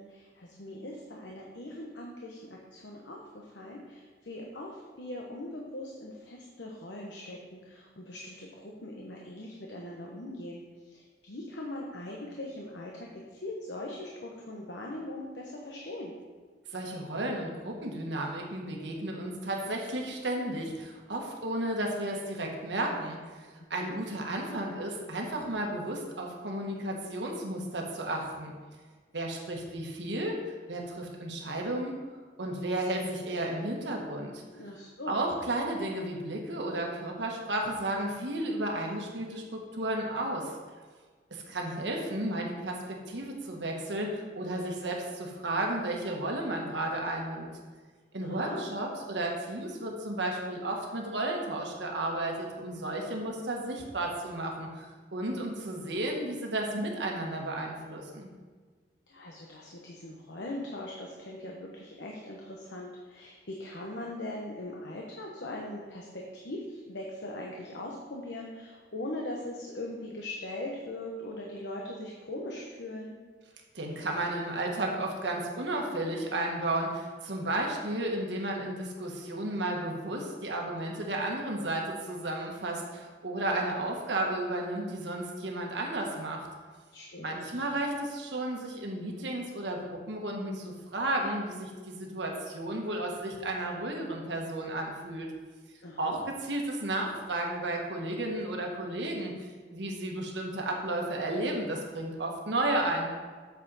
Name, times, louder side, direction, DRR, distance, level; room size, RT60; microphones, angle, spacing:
voice 1, 0.0-16.1 23.8-24.0 34.5-35.2 48.2-48.7 59.1-73.1 86.9-87.5 95.8-96.2, left 1 dB, 80° left, -1 dB, 1.0 m, -41 dB
voice 2, 16.7-28.5 29.1-30.4 30.7-32.0 32.4-34.4 35.1-40.5 41.3-47.5 48.1-58.3 73.7-86.5 87.2-95.3 96.0-103.1, right 1 dB, 75° right, 0 dB, 1.5 m, -33 dB
8.4 x 6.8 x 4.1 m, 1.5 s
head